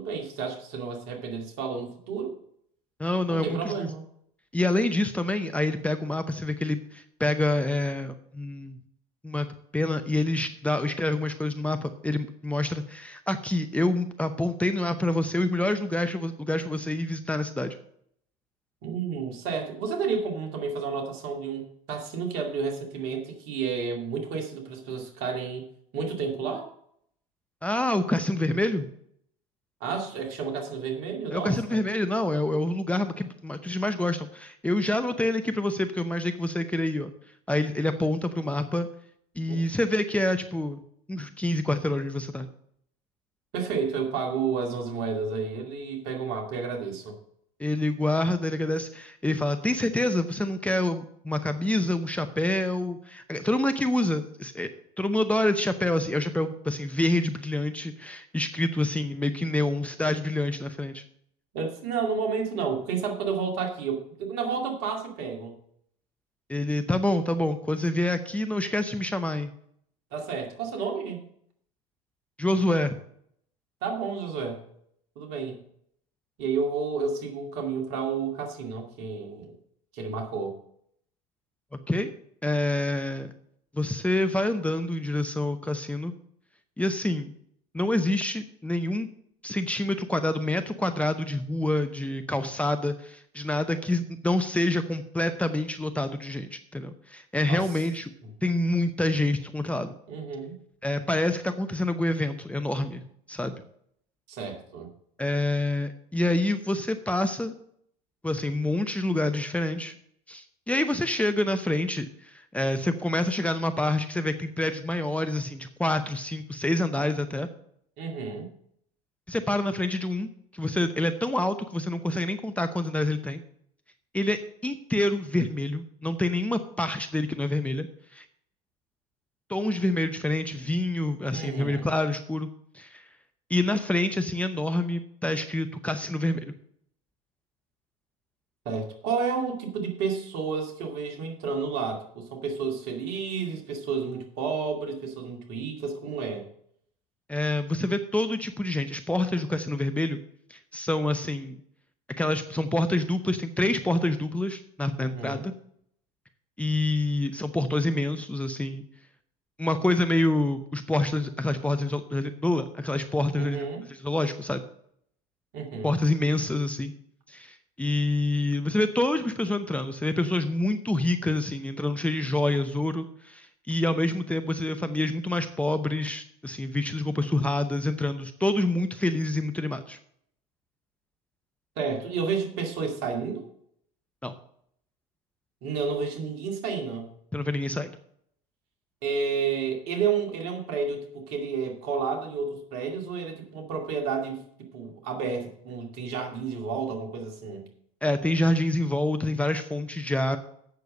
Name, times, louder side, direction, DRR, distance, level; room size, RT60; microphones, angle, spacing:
voice 1, 0.0-2.4 3.3-4.1 18.8-25.6 25.9-26.6 29.8-31.8 39.5-39.6 43.5-47.1 61.5-65.6 70.1-71.2 73.8-74.7 75.2-75.6 76.4-79.5 79.9-80.5 97.5-97.6 100.1-100.5 104.3-104.9 118.0-118.5 131.3-131.9 138.7-146.4 155.0-155.4 163.4-163.9 165.5-166.0 181.8-183.5 185.6-187.1 189.0-194.4 194.7-197.6, right 5 dB, 60° right, 1 dB, 2.3 m, -31 dB
voice 2, 3.0-3.9 4.5-8.8 9.2-9.5 9.7-17.8 27.6-28.9 31.3-37.1 37.5-38.9 39.4-40.8 41.1-42.5 47.6-54.7 55.0-61.0 66.5-69.5 72.4-73.0 81.9-82.1 82.4-83.3 83.7-86.1 86.8-87.3 87.7-89.1 89.4-98.1 98.4-99.9 100.8-103.0 103.3-103.6 105.2-107.5 108.2-109.9 110.3-117.5 119.3-123.4 124.1-128.3 129.5-132.5 132.7-133.1 133.5-136.4 147.3-150.2 150.5-151.6 152.2-155.5 156.6-158.8 159.6-164.6 165.8-166.9 167.3-180.0 184.2-184.3 187.3-187.9 198.0-200.4, left 1 dB, 5° left, 8 dB, 0.8 m, -27 dB
8.2 x 6.7 x 6.5 m, 0.67 s
hypercardioid pair, 75°, 20 cm